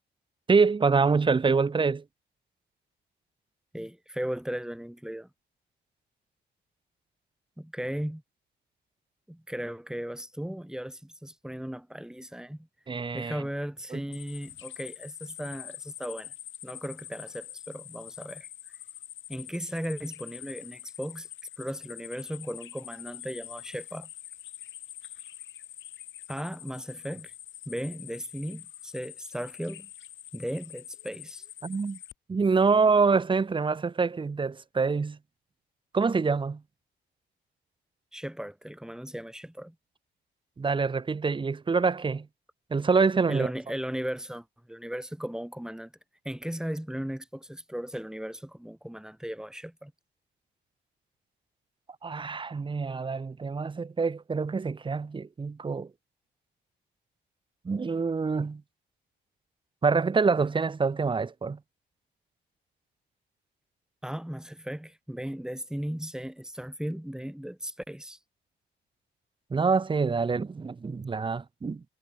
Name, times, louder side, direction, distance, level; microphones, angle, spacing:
voice 1, 0.5-2.0 12.9-13.4 13.9-14.0 31.6-32.0 32.3-35.2 35.9-36.6 40.6-42.3 42.7-43.5 52.0-55.9 57.6-58.6 59.8-61.6 69.5-71.8, right 4 dB, 25° right, 1.0 m, -26 dB
voice 2, 3.7-5.3 7.6-8.2 9.3-12.7 13.1-16.3 16.6-18.5 19.3-21.3 21.6-24.1 26.3-27.3 27.7-29.9 30.3-31.4 38.1-39.7 43.3-45.9 46.2-49.9 64.0-68.2, equal, 5° right, 2.7 m, -36 dB
sound 1, 14.1-32.1, left 12 dB, 70° left, 2.1 m, -45 dB
cardioid pair, 90°, 20 cm